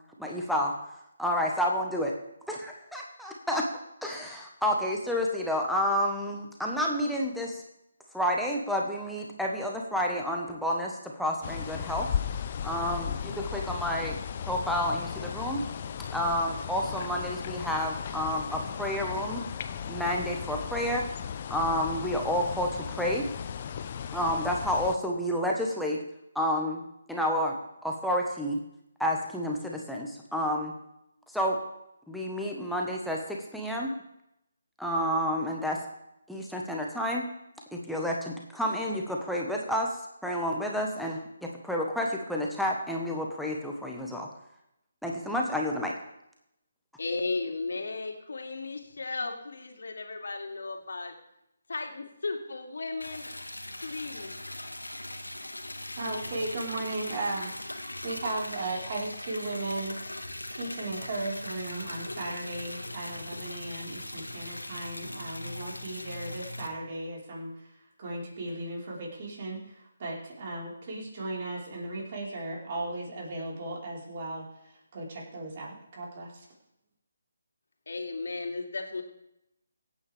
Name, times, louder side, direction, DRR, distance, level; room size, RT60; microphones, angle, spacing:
voice 1, 0.2-0.7 1.2-2.1 2.5-3.7 4.0-7.6 8.1-12.1 12.6-14.2 14.5-15.6 16.1-19.5 19.9-21.1 21.5-23.3 24.1-26.0 26.3-26.8 27.1-27.6 27.8-28.6 29.0-30.7 31.3-31.6 32.1-33.9 34.8-35.8 36.3-37.3 37.7-39.9 40.2-44.3 45.0-45.9, equal, ahead, -1 dB, 1.3 m, -30 dB
sound 1, 11.4-25.0, left 8 dB, 35° left, 0.8 m, -36 dB
voice 2, 47.0-51.2 51.7-53.4 53.8-54.3 77.9-79.0, left 3 dB, 60° left, 2 dB, 2.6 m, -35 dB
Liquid, 53.0-66.7, left 1 dB, 80° left, 1.6 m, -40 dB
voice 3, 56.0-60.1 60.5-67.7 68.0-76.5, right 2 dB, 40° right, -4 dB, 4.6 m, -36 dB
24.0 x 8.9 x 3.6 m, 0.84 s
figure-of-eight pair, 145°, 0 cm